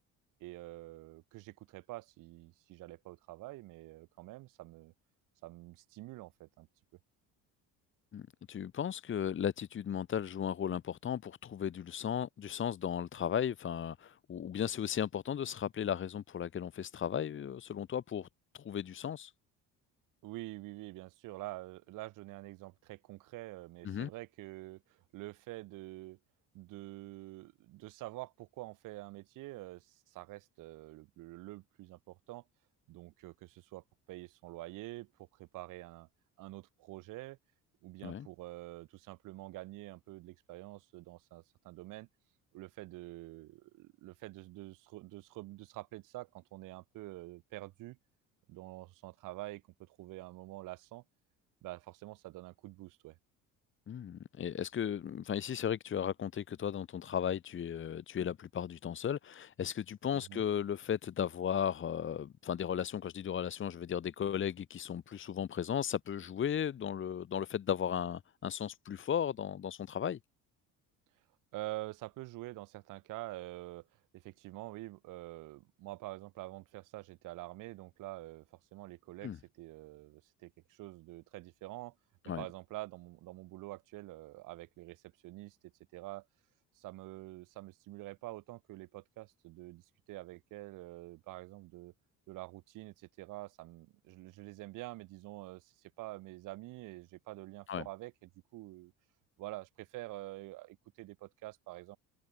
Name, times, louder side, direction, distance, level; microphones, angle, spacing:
voice 1, 0.4-4.9 5.4-6.7 20.2-24.8 25.1-26.2 26.5-32.4 32.9-36.1 36.4-37.4 37.8-42.1 42.5-48.0 48.5-51.0 51.6-53.2 60.1-60.4 71.5-73.9 74.1-81.9 82.4-86.3 86.7-91.9 92.3-98.9 99.4-102.0, right 19 dB, 70° right, 1.4 m, -47 dB
voice 2, 8.1-18.3 18.5-19.3 23.8-24.1 38.0-38.3 53.9-70.2 79.2-79.4 82.2-82.4 97.7-97.9, left 9 dB, 40° left, 1.4 m, -35 dB
cardioid pair, 110°, 32 cm